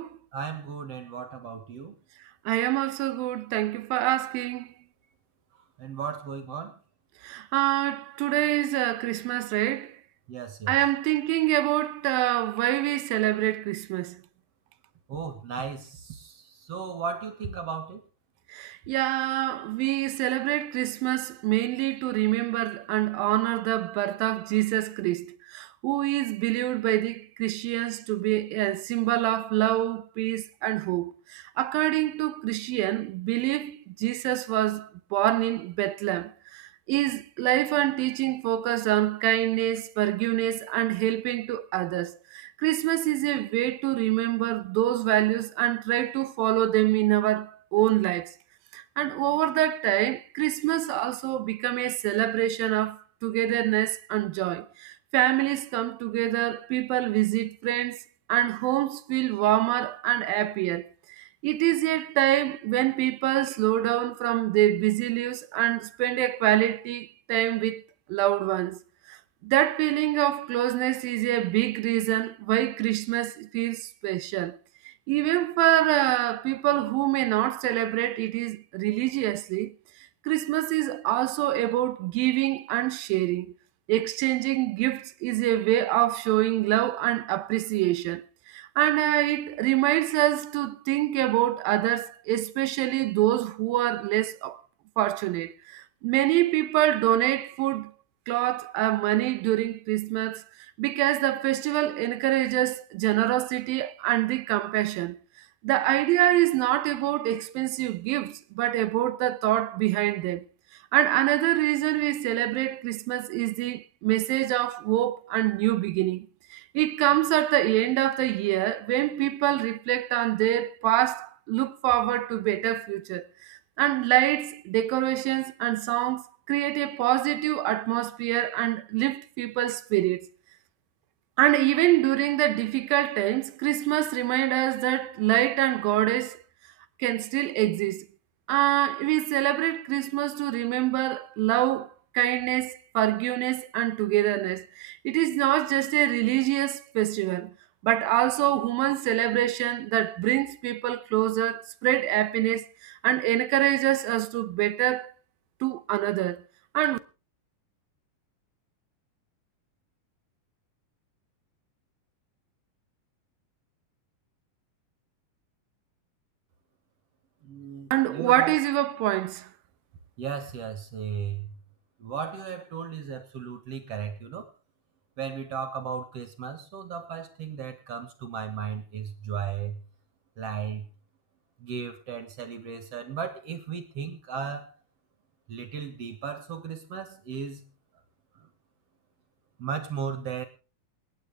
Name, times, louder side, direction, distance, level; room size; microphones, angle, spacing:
voice 1, 0.3-2.0 5.8-6.8 10.3-10.8 15.1-18.0 167.4-168.6 170.2-171.5 172.0-174.5 175.2-179.8 180.4-180.9 181.6-184.8 185.5-187.7 188.4-188.5 189.6-190.5, right 7 dB, 50° right, 2.3 m, -35 dB
voice 2, 2.5-4.7 7.2-10.0 10.7-14.2 18.5-48.3 48.7-58.0 58.3-60.9 61.2-67.8 68.1-68.8 69.1-69.2 69.4-74.6 75.1-79.7 80.3-83.5 83.9-88.2 88.5-94.6 95.0-97.9 98.3-100.4 100.8-105.2 105.6-110.4 110.9-130.3 131.4-136.4 137.0-138.1 138.5-141.9 142.1-147.5 147.8-155.1 155.6-156.4 156.7-157.0 167.9-169.5, right 15 dB, 85° right, 2.6 m, -25 dB
28.5 x 9.5 x 3.6 m
omnidirectional pair, 4.1 m